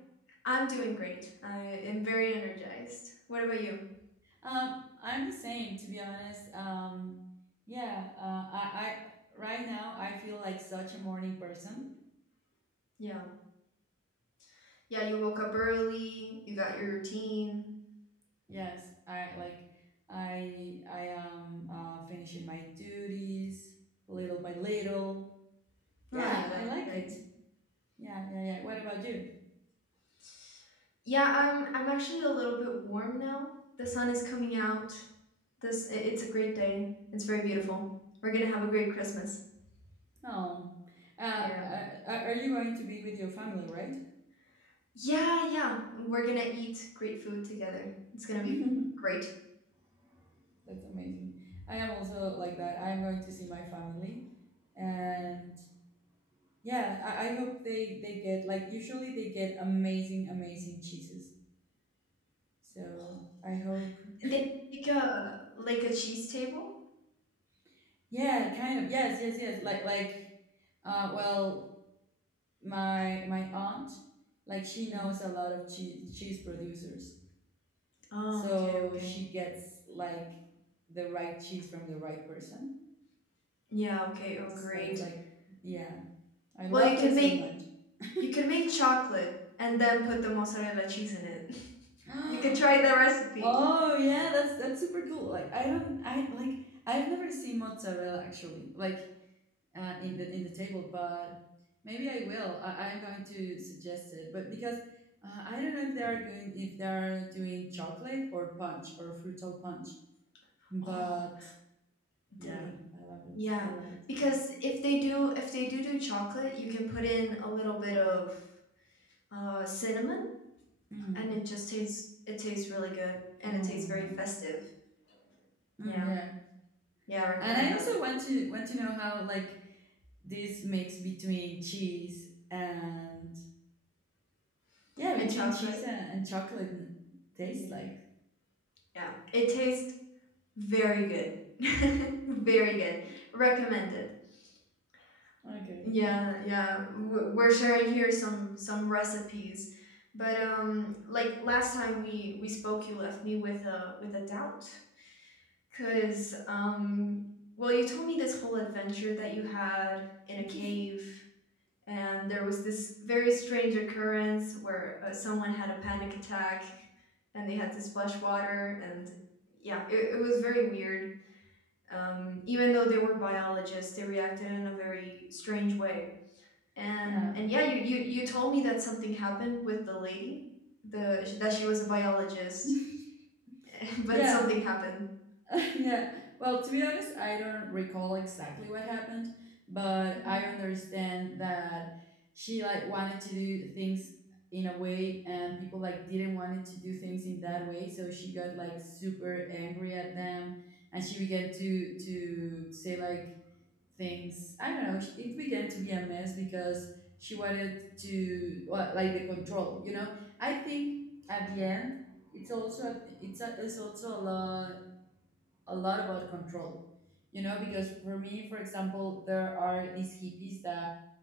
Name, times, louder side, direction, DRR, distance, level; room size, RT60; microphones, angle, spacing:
voice 1, 0.4-2.9 3.3-3.8 13.0-13.3 14.9-17.7 26.1-27.2 30.2-30.6 31.1-35.0 35.6-36.9 37.1-37.9 38.2-39.3 41.4-41.7 44.9-47.9 48.2-48.5 49.0-49.2 63.0-63.2 63.7-63.9 64.2-64.4 64.7-66.7 74.9-75.1 78.1-79.2 83.7-85.0 86.7-87.3 88.3-91.7 92.3-93.6 110.8-111.1 112.4-112.7 113.3-113.7 114.1-118.4 119.3-120.3 121.1-124.6 125.8-126.1 127.1-127.9 135.2-135.8 137.5-137.8 138.9-139.8 140.6-144.1 145.8-149.9 150.1-155.1 155.7-157.2 157.6-161.2 161.9-166.8 167.3-169.1 169.6-171.1 171.9-176.1 176.8-180.4 180.9-182.6 183.7-185.0 190.2-190.3, equal, 55° left, 0 dB, 1.0 m, -32 dB
voice 2, 4.4-7.2 7.7-11.9 18.5-19.6 20.1-23.7 24.1-25.3 26.1-27.2 28.0-29.3 40.2-44.0 48.4-48.9 50.7-51.3 51.7-54.2 54.7-55.6 56.6-61.2 62.8-64.3 68.1-70.3 70.8-71.7 72.6-74.0 74.5-77.1 78.3-79.6 79.9-80.4 80.9-82.7 84.7-85.2 85.6-86.0 86.5-87.5 88.0-88.3 92.0-92.6 93.4-96.6 96.9-99.0 99.7-101.3 101.8-104.8 105.2-109.9 110.7-111.5 112.4-114.0 120.9-121.3 123.4-124.2 125.8-126.4 127.4-129.8 130.2-133.3 135.0-136.9 137.4-137.9 145.4-145.9 160.4-160.7 177.0-177.5 182.6-183.0 183.6-184.5 185.5-191.9 192.4-194.1 194.5-200.5 200.9-203.3 204.0-206.9 207.2-210.9 211.3-212.0 212.3-214.8 215.7-216.8 217.3-220.9, right 1 dB, 15° right, -1 dB, 0.6 m, -36 dB
3.5 x 3.0 x 4.5 m, 0.79 s
head